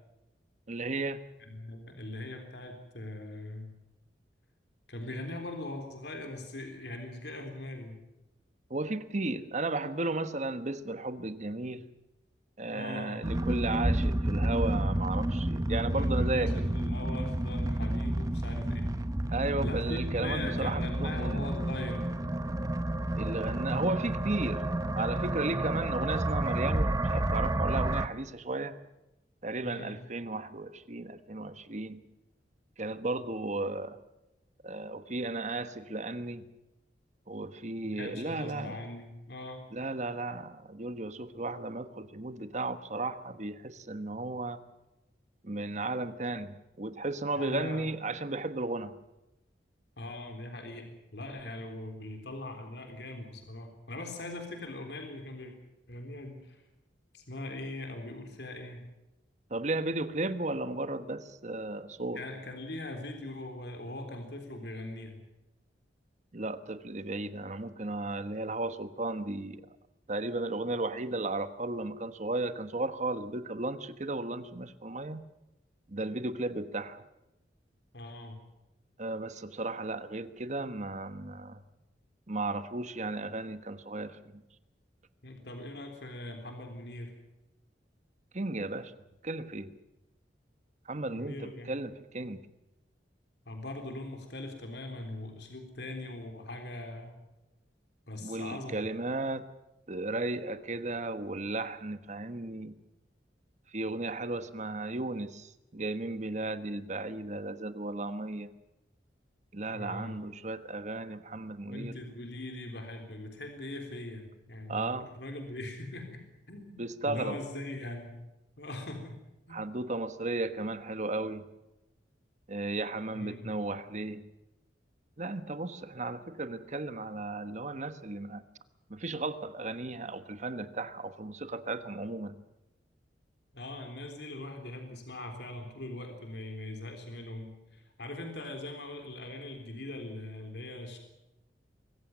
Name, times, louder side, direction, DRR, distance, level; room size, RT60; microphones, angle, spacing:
voice 1, 0.7-1.2 8.7-11.8 12.6-16.7 19.3-21.4 23.2-24.6 24.9-28.8 29.4-32.0 32.8-34.0 34.6-36.5 37.3-38.8 39.7-44.6 45.4-48.9 59.5-62.2 66.3-69.7 70.1-75.2 75.9-77.0 79.0-81.6 82.3-84.4 88.3-88.9 89.2-89.7 90.9-92.4 98.2-99.5 99.9-102.7 103.7-108.5 109.5-112.0 114.7-115.1 116.8-117.3 119.5-121.4 122.5-124.2 125.2-128.4 128.9-132.3, right 2 dB, 40° right, 12 dB, 1.2 m, -34 dB
voice 2, 1.4-3.7 4.9-8.0 12.7-13.2 15.9-19.0 19.6-22.0 29.6-30.0 37.8-39.6 47.3-47.9 50.0-55.5 55.9-56.6 57.1-58.9 62.2-65.2 77.9-78.4 85.2-87.1 91.0-91.7 93.5-97.2 98.1-98.8 109.7-110.2 111.7-116.2 116.5-118.2 118.6-119.1 119.5-119.6 123.1-123.5 133.5-141.0, left 2 dB, 65° left, 4 dB, 3.6 m, -41 dB
sound 1, 13.2-28.1, right 1 dB, 20° right, 0.9 m, -30 dB
24.0 x 15.5 x 9.5 m, 0.97 s
head